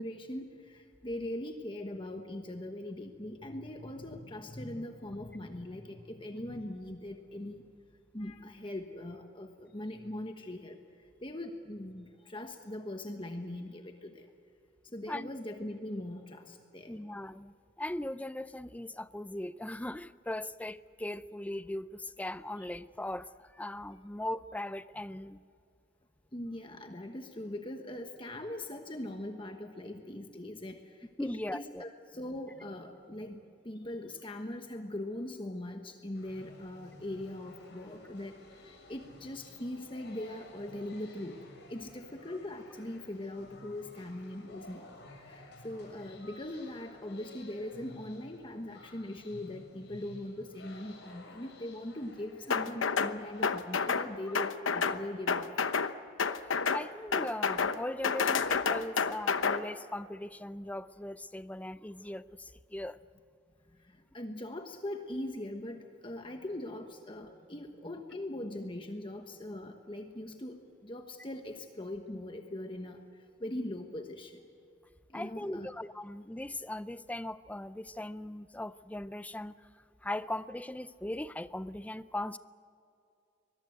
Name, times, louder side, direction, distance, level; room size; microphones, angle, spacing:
voice 1, 0.0-7.6 8.1-10.8 11.2-14.2 14.9-16.9 26.3-30.8 31.2-33.4 33.6-38.4 38.6-41.4 41.7-44.9 45.2-55.7 63.9-73.0 73.4-74.4 75.1-75.7, left 1 dB, 25° left, 1.3 m, -41 dB
voice 2, 16.9-25.4 31.2-31.8 56.7-63.0 75.1-79.6 80.0-82.4, left 1 dB, 10° left, 0.5 m, -39 dB
sound 1, 36.1-54.4, left 1 dB, 60° left, 6.3 m, -54 dB
sound 2, 52.5-53.1 53.4-54.1 54.3-55.0 55.3-55.9 56.2-56.8 57.1-57.8 58.0-59.6, left 5 dB, 85° left, 1.0 m, -29 dB
24.0 x 21.5 x 8.0 m
head